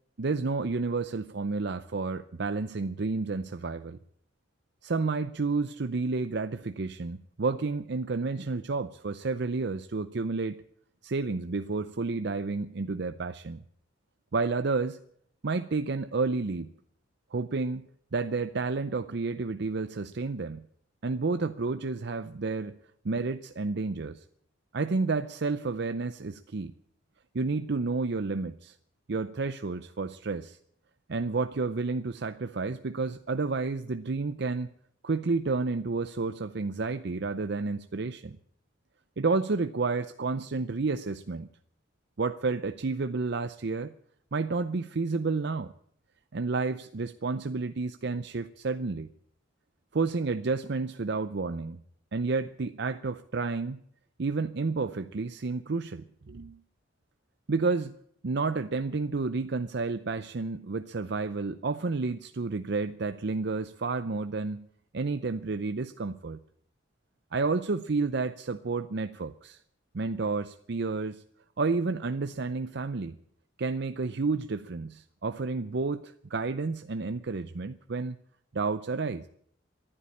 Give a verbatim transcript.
There's no universal formula for balancing dreams and survival. Some might choose to delay gratification, working in conventional jobs for several years to accumulate savings before fully diving into their passion, while others might take an early leap, hoping that their talent or creativity will sustain them. And both approaches have their merits and dangers. I think that self awareness is key. You need to know your limits, your thresholds for stress, and what you're willing to sacrifice because otherwise the dream can quickly turn into a source of anxiety rather than inspiration. It also requires constant reassessment. What felt achievable last year might not be feasible now, and life's responsibilities can shift suddenly, forcing adjustments without warning. And yet, the act of trying, even imperfectly, seems crucial. Because not attempting to reconcile passion with survival often leads to regret that lingers far more than any temporary discomfort. I also feel that support networks, mentors, peers, or even understanding family can make a huge difference, offering both guidance and encouragement when doubts arise.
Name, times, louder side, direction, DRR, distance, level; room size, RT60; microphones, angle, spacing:
voice 1, 0.2-4.0 4.8-10.6 11.0-13.6 14.3-15.0 15.4-16.7 17.3-17.9 18.1-20.7 21.0-22.7 23.0-24.2 24.7-26.7 27.3-28.8 29.1-30.6 31.1-34.7 35.0-38.4 39.2-41.5 42.2-43.9 44.3-45.7 46.3-49.1 49.9-51.8 52.1-53.8 54.2-56.6 57.5-58.0 58.2-64.7 64.9-66.4 67.3-69.6 69.9-71.2 71.6-73.2 73.6-78.2 78.5-79.3, right 3 dB, 60° right, 10 dB, 0.6 m, -30 dB
14.0 x 11.5 x 8.7 m, 0.66 s
head